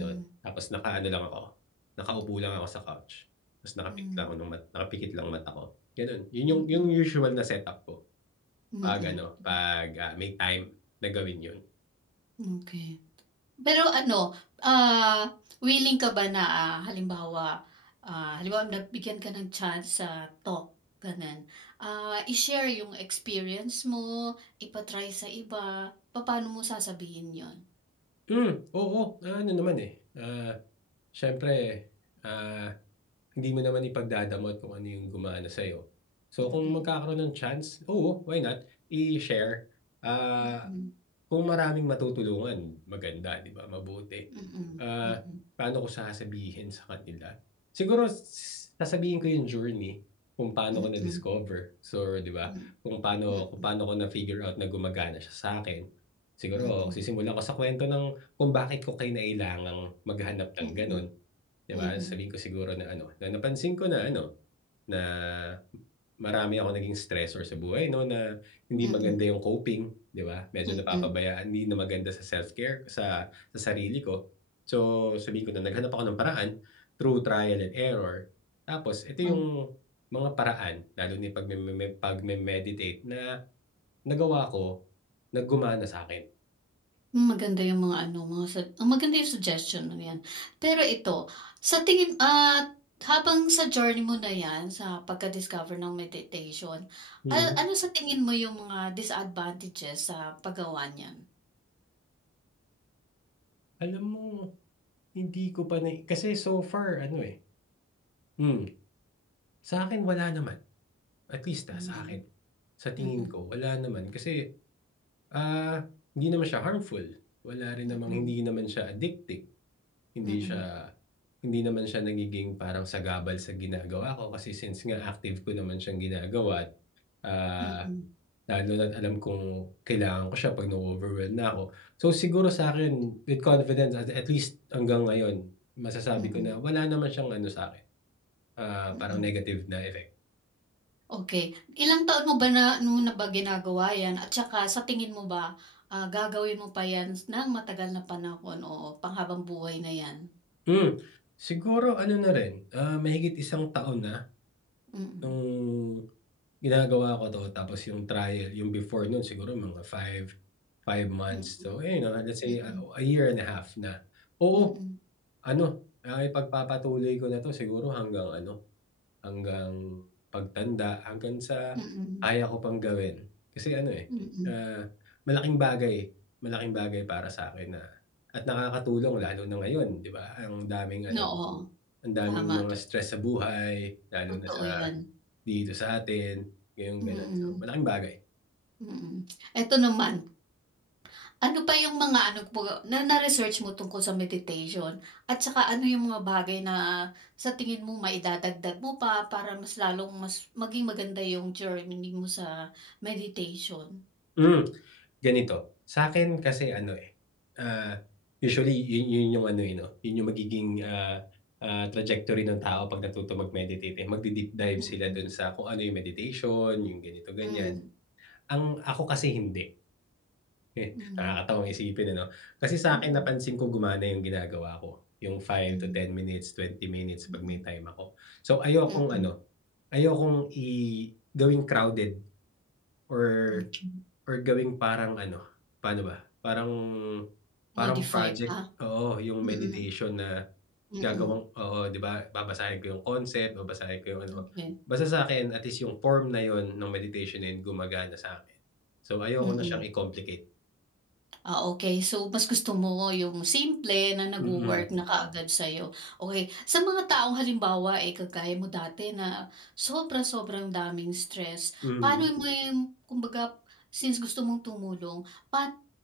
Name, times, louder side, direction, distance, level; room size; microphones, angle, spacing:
voice 1, 0.4-1.5 2.0-3.2 3.6-3.9 4.2-5.7 6.0-7.6 7.9-8.0 8.8-10.7 11.0-11.6 28.3-30.6 31.1-31.8 32.2-32.7 33.4-35.8 36.3-38.6 38.9-39.6 40.0-40.7 41.3-44.2 44.8-45.2 45.6-47.3 47.7-49.9 50.4-55.9 56.4-58.1 58.4-61.1 61.7-64.3 64.9-65.6 66.2-68.4 68.7-74.2 74.7-76.5 77.0-78.2 78.7-79.7 80.1-83.4 84.0-84.7 85.3-86.2 97.2-97.6 103.8-104.5 105.1-107.3 108.4-108.7 109.6-110.5 111.3-112.2 112.8-114.4 115.3-115.8 116.2-117.1 117.4-119.4 120.2-120.9 121.4-126.7 127.2-127.9 128.5-135.5 135.8-137.8 138.6-140.0 150.7-151.1 151.4-154.2 155.2-156.0 156.6-160.3 160.9-164.0 164.4-164.7 165.4-165.7 166.0-168.6 169.2-170.0 170.3-171.8 172.2-173.2 173.6-174.0 174.4-174.9 175.3-176.0 176.4-177.9 178.5-181.2 182.0-184.9 185.5-186.4 186.8-188.1 204.4-205.6 205.9-207.1 207.6-208.0 208.4-211.2 211.6-217.8 218.2-219.6 220.8-225.0 225.2-229.3 229.9-231.1 231.3-232.2 233.1-233.6 234.3-235.5 235.8-237.2 237.8-238.5 238.8-240.4 241.0-244.4 244.9-248.4 249.1-250.4 254.4-254.8 261.8-262.2, left 3 dB, 75° left, 0.5 m, -30 dB
voice 2, 3.9-4.3 6.5-6.9 8.7-9.2 12.4-13.0 13.6-15.3 15.6-17.6 18.0-20.6 21.0-24.5 24.7-25.9 26.1-27.6 36.4-36.8 40.4-40.9 44.3-45.4 50.7-51.2 52.4-52.7 53.3-53.4 56.6-57.0 60.6-61.0 61.7-62.2 68.7-69.2 70.7-71.1 79.2-79.4 87.1-92.6 93.0-101.2 111.7-112.2 113.0-113.3 117.9-118.3 120.2-120.7 127.6-128.0 136.2-136.5 138.9-139.3 141.1-150.3 154.9-155.3 161.3-161.5 162.4-162.8 164.5-164.9 171.7-172.2 174.1-174.5 181.1-181.7 182.3-182.8 184.5-185.0 187.0-187.6 188.8-190.2 191.1-204.0 214.8-215.2 217.4-217.8 220.9-221.4 222.9-223.0 225.7-226.0 227.3-227.6 228.9-229.3 233.5-233.6 237.8-238.6 239.4-239.8 240.9-241.3 244.3-244.7 249.4-249.8 251.4-263.5 263.9-265.7, right 3 dB, 20° right, 0.4 m, -30 dB
3.6 x 2.1 x 2.3 m
head